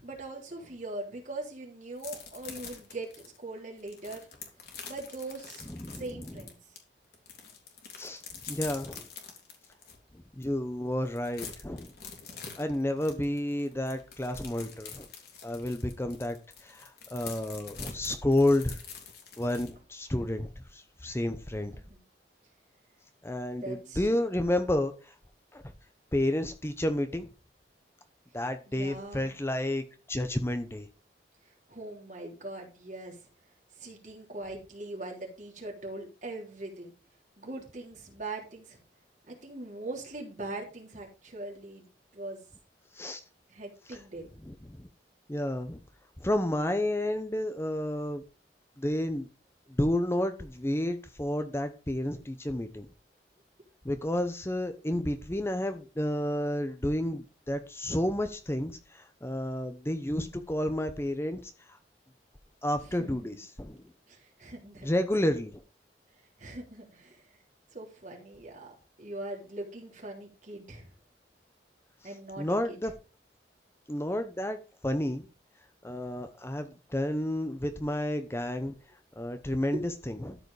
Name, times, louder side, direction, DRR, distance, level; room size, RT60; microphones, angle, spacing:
voice 1, 0.0-3.1 3.4-4.3 4.8-5.7 5.9-6.7 21.5-22.0 23.6-24.1 28.7-29.3 31.4-33.3 33.7-36.9 37.4-38.8 39.3-41.9 42.1-42.4 43.5-44.3 63.0-63.4 64.1-64.9 66.4-67.4 67.7-70.9 72.0-72.8 79.7-79.8, right 2 dB, 45° right, 0 dB, 3.3 m, -41 dB
sound 1, 2.0-6.8 7.1-10.0 10.4-10.5 10.8-19.7, left 6 dB, 60° left, 2.8 m, -45 dB
voice 2, 5.7-6.0 8.0-9.1 10.1-11.9 12.6-15.1 15.4-16.4 16.6-18.8 19.4-21.7 23.2-25.1 25.5-25.7 26.1-27.3 28.3-30.9 42.9-43.2 44.4-44.9 45.3-45.8 46.2-48.2 48.8-49.3 49.7-52.9 53.8-61.8 62.6-63.8 64.8-65.6 72.4-72.9 73.9-74.6 74.8-75.3 75.8-78.7 79.2-79.8 80.1-80.4, left 1 dB, 15° left, 8 dB, 0.8 m, -31 dB
13.5 x 4.9 x 4.8 m, 0.32 s
head